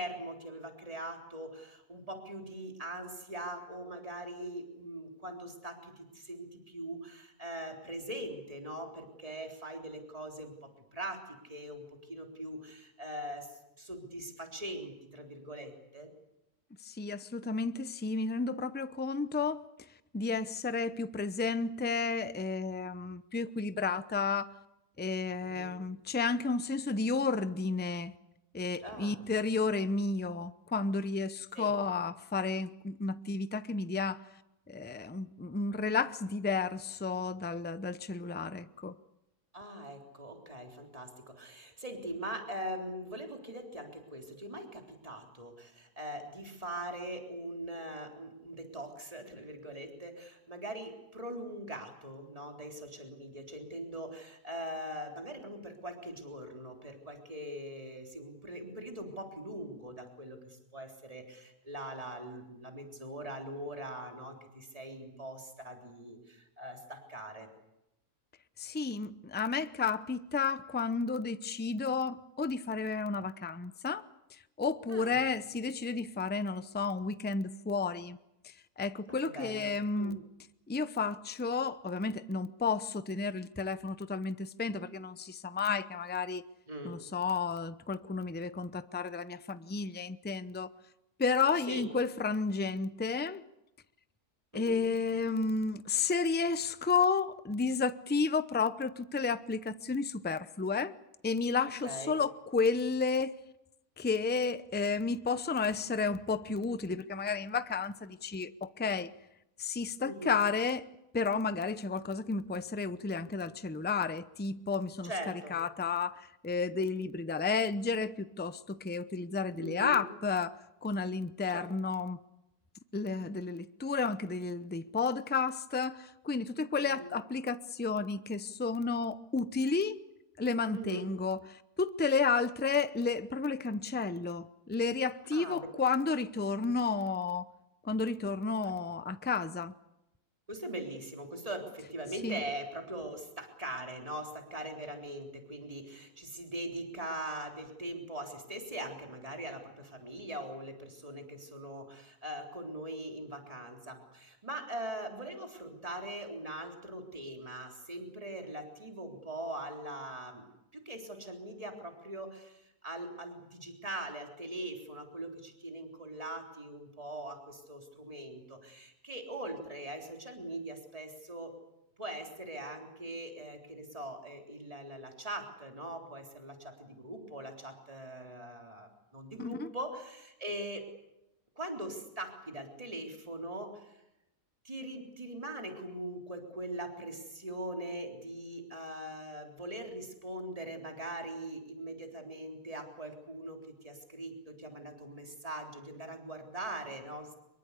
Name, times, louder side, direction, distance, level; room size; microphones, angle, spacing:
voice 1, 0.0-16.1 25.4-25.7 28.8-29.2 31.5-31.8 39.5-67.5 74.9-75.2 79.2-80.2 86.7-87.0 91.7-91.9 94.5-94.8 101.6-102.1 110.0-110.4 115.0-115.6 119.6-120.1 121.5-121.6 127.0-127.1 130.7-131.1 135.3-135.7 138.6-138.7 140.5-171.5 172.0-180.9 181.6-184.0 184.6-197.3, right 1 dB, 25° right, 3.7 m, -41 dB
voice 2, 16.8-19.6 20.1-24.5 25.0-28.1 28.5-34.2 34.7-38.9 68.6-74.1 74.6-78.2 78.4-80.3 80.7-86.4 86.8-90.7 91.2-93.4 94.5-100.9 101.2-103.4 104.0-109.1 109.6-110.8 111.1-115.1 115.5-122.2 122.9-130.0 130.4-137.5 137.8-139.7 142.2-142.4 179.4-179.7, left 4 dB, 10° left, 0.5 m, -32 dB
25.0 x 23.0 x 8.3 m
omnidirectional pair, 1.6 m